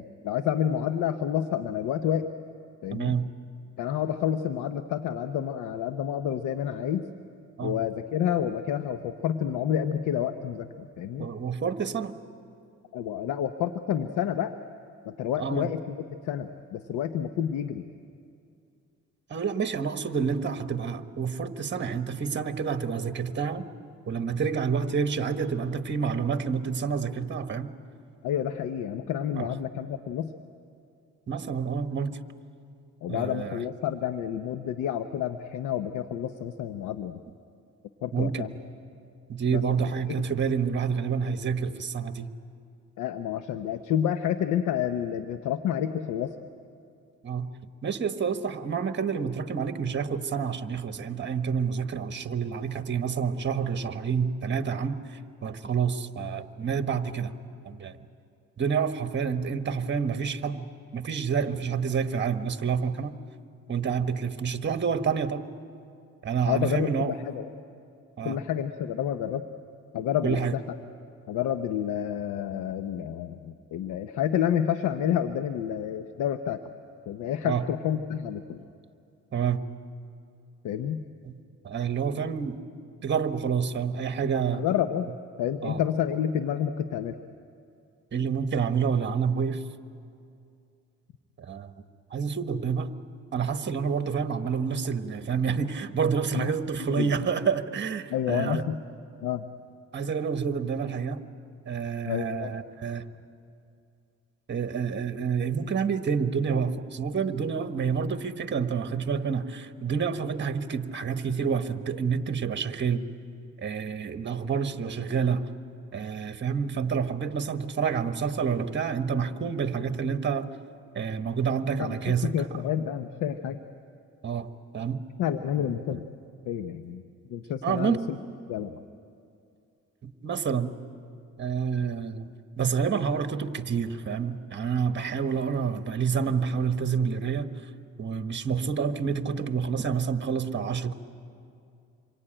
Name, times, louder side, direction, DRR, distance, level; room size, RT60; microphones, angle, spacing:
voice 1, 0.0-2.3 2.8-3.1 3.8-7.1 7.6-11.3 12.9-14.5 15.0-15.9 16.2-17.9 28.2-30.3 33.0-37.2 38.0-38.5 39.5-39.9 43.0-46.3 66.5-67.5 68.2-69.4 69.9-70.6 71.3-76.6 77.1-78.6 80.6-81.0 84.5-85.1 85.4-87.2 96.3-96.5 96.9-97.1 98.1-98.8 99.2-99.5 102.0-102.5 121.8-123.6 125.2-126.1 126.5-127.0 127.3-128.2 128.5-128.7, left 9 dB, 85° left, 9 dB, 0.9 m, -29 dB
voice 2, 2.9-3.3 7.6-7.8 11.2-12.1 15.4-15.7 19.3-23.7 24.1-27.7 29.3-29.5 31.3-32.2 33.1-33.6 38.1-38.6 39.3-42.3 47.2-47.5 47.8-57.3 57.6-58.0 58.6-63.2 63.7-65.5 66.2-67.2 68.2-68.4 70.2-70.5 77.4-77.7 79.3-79.6 81.2-81.3 81.6-82.6 83.0-84.7 85.6-85.8 88.1-89.6 91.4-91.7 92.1-92.9 93.3-98.6 99.9-101.2 101.6-103.0 104.5-113.1 113.6-115.4 115.9-120.5 120.9-122.5 124.2-124.5 124.7-125.0 125.9-126.0 127.6-128.0 130.0-130.8 131.4-132.3 132.6-137.5 138.0-140.9, right 6 dB, 35° right, 8 dB, 1.4 m, -28 dB
27.5 x 23.5 x 8.9 m, 2.5 s
cardioid pair, 90°, 30 cm